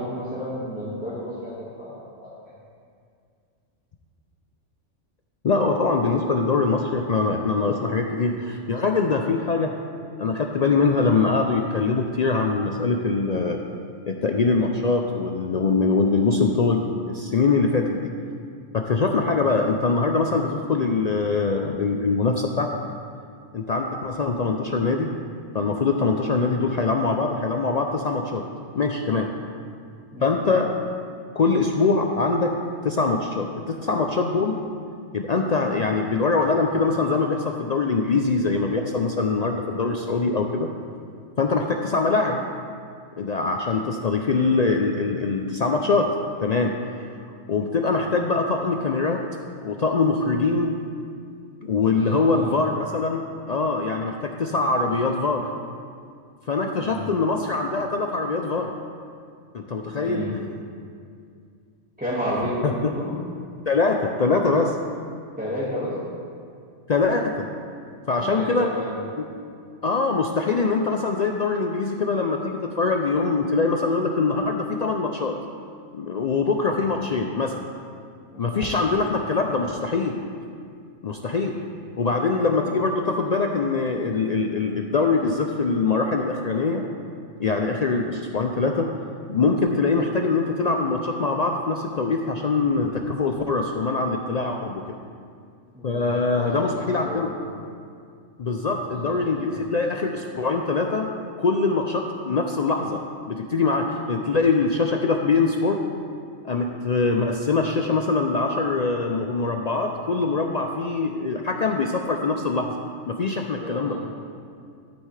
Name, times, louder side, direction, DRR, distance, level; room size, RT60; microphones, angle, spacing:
voice 1, 0.0-2.3 30.1-30.4 51.8-52.6 56.8-57.1 59.9-60.3 62.0-63.2 65.4-66.0 68.2-69.0 76.8-77.4 78.3-79.0 95.7-97.5 98.7-99.6 113.6-114.0, equal, 5° right, -10 dB, 1.6 m, -32 dB
voice 2, 5.4-9.7 10.2-13.6 14.1-16.8 17.1-18.1 18.7-22.7 23.5-25.1 25.5-28.4 28.7-29.3 30.2-30.8 31.4-32.5 32.8-34.6 35.1-40.7 41.4-42.4 43.2-46.1 46.4-46.7 47.5-49.3 49.6-50.8 51.6-55.5 56.5-58.7 59.5-60.2 62.6-62.7 63.7-64.8 66.9-67.5 68.1-68.7 69.8-75.3 75.9-77.5 78.4-80.2 81.0-81.5 82.0-86.8 87.4-88.9 89.3-94.8 95.8-97.3 98.4-101.1 101.4-103.0 103.3-105.8 106.4-112.7 113.1-114.0, left 4 dB, 65° left, 3 dB, 0.4 m, -23 dB
11.5 x 8.9 x 3.2 m, 2.3 s
omnidirectional pair, 1.3 m